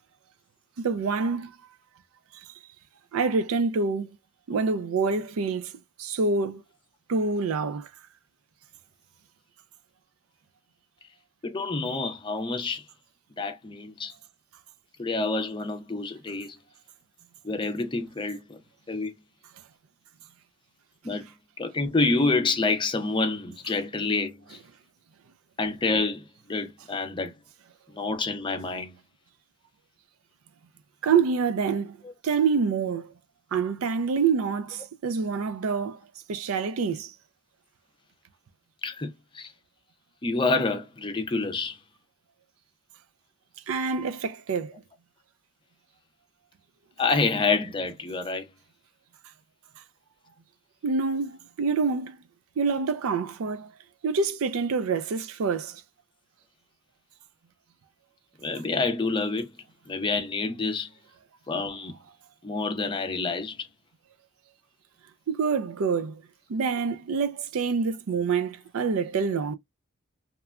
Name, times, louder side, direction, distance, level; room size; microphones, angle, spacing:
voice 1, 0.8-1.5 3.1-4.2 4.5-5.7 6.0-6.6 7.1-7.9 31.0-32.0 32.2-33.1 33.5-36.0 36.3-37.1 43.7-44.7 50.8-52.2 52.6-53.7 54.0-55.8 65.3-66.2 66.5-69.5, right 5 dB, 80° right, 0.4 m, -26 dB
voice 2, 11.4-12.8 13.4-14.1 15.0-16.6 17.4-18.6 18.9-19.1 21.0-21.3 21.6-24.6 25.6-27.3 27.9-29.0 32.0-32.1 38.8-39.5 40.2-41.8 47.0-48.5 58.4-59.5 59.9-60.9 61.5-61.9 62.4-63.7, left 3 dB, 25° left, 0.5 m, -28 dB
2.9 x 2.2 x 2.4 m
head